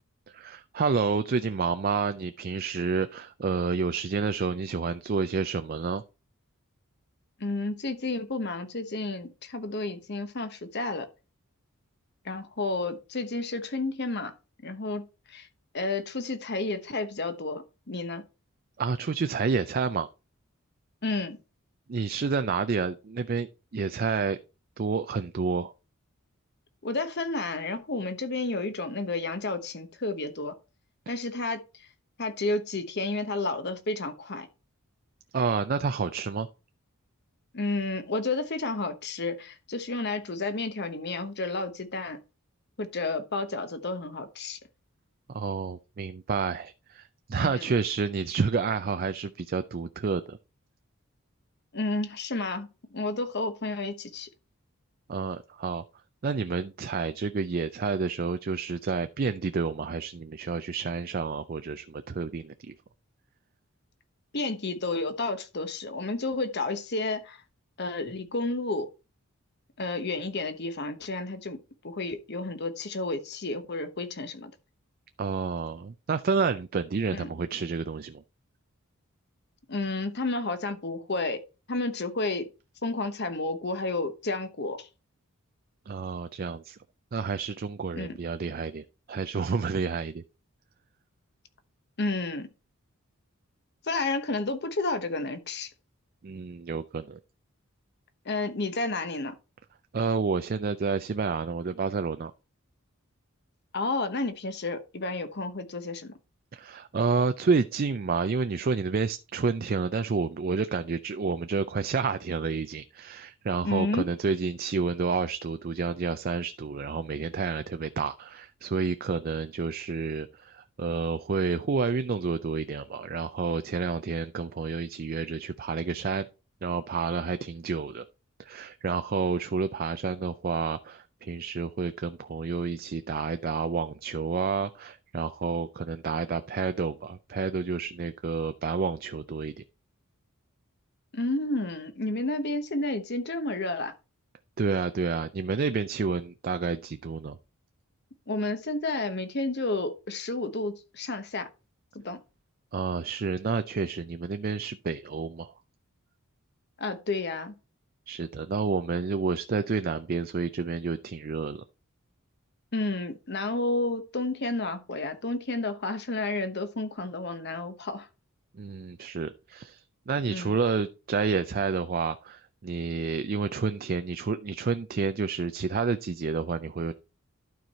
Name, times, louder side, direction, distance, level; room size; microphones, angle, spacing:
voice 1, 0.3-6.0 18.8-20.1 21.9-24.4 24.8-25.7 35.3-36.5 45.3-50.4 55.1-55.8 56.2-62.8 75.2-78.2 85.9-86.8 87.1-90.2 96.2-97.2 99.9-102.3 106.5-126.3 126.6-128.0 128.4-139.6 144.6-147.4 152.7-155.5 158.1-161.6 168.5-176.9, right 5 dB, 45° right, 0.4 m, -29 dB
voice 2, 7.4-11.1 12.2-14.3 14.6-15.5 15.7-18.2 21.0-21.4 26.8-30.5 31.1-31.6 32.2-34.5 37.5-42.2 42.8-44.6 47.4-47.7 51.7-54.3 64.3-67.4 67.8-68.9 69.8-71.6 71.8-74.5 77.1-77.3 79.7-81.4 81.7-82.5 82.8-84.9 87.9-88.2 92.0-92.5 93.8-95.7 98.2-99.3 103.7-106.1 113.6-114.1 141.1-143.9 148.3-151.5 151.9-152.2 156.8-157.5 162.7-168.1 170.3-170.6, left 2 dB, 50° left, 1.1 m, -31 dB
12.0 x 4.7 x 4.1 m
head